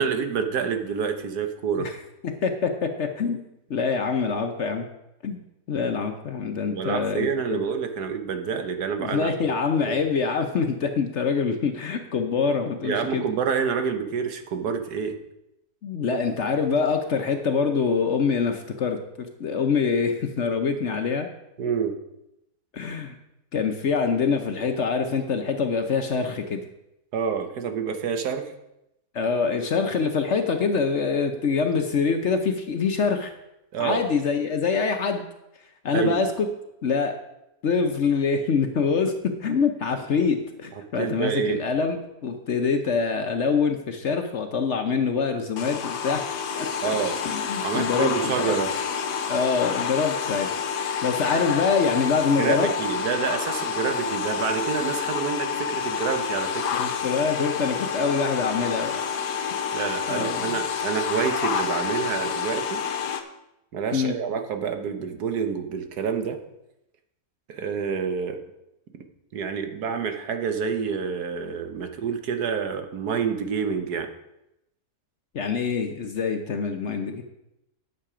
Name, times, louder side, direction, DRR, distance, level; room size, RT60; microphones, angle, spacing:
voice 1, 0.0-1.9 6.6-9.5 9.8-10.0 12.8-15.2 21.6-21.9 27.1-28.5 33.7-34.0 35.9-36.2 40.7-41.6 46.8-47.2 47.6-48.7 52.4-56.6 59.7-62.8 63.7-66.4 67.5-68.4 69.3-74.1, right 6 dB, 75° right, 6 dB, 1.5 m, -28 dB
voice 2, 2.2-3.4 3.7-4.9 5.2-5.4 5.7-7.6 9.0-13.2 15.8-21.3 22.7-23.2 23.5-26.6 29.1-33.3 33.8-35.2 35.8-36.5 36.8-37.2 37.6-42.0 42.2-46.3 46.5-46.9 47.3-48.6 49.3-50.5 51.0-52.7 56.7-59.0 60.1-60.5 63.9-64.1 75.3-77.2, left 5 dB, 55° left, 6 dB, 1.0 m, -25 dB
Car washing, 45.6-63.2, left 7 dB, 90° left, 1.4 m, -28 dB
10.0 x 7.6 x 5.0 m, 0.87 s
omnidirectional pair, 1.7 m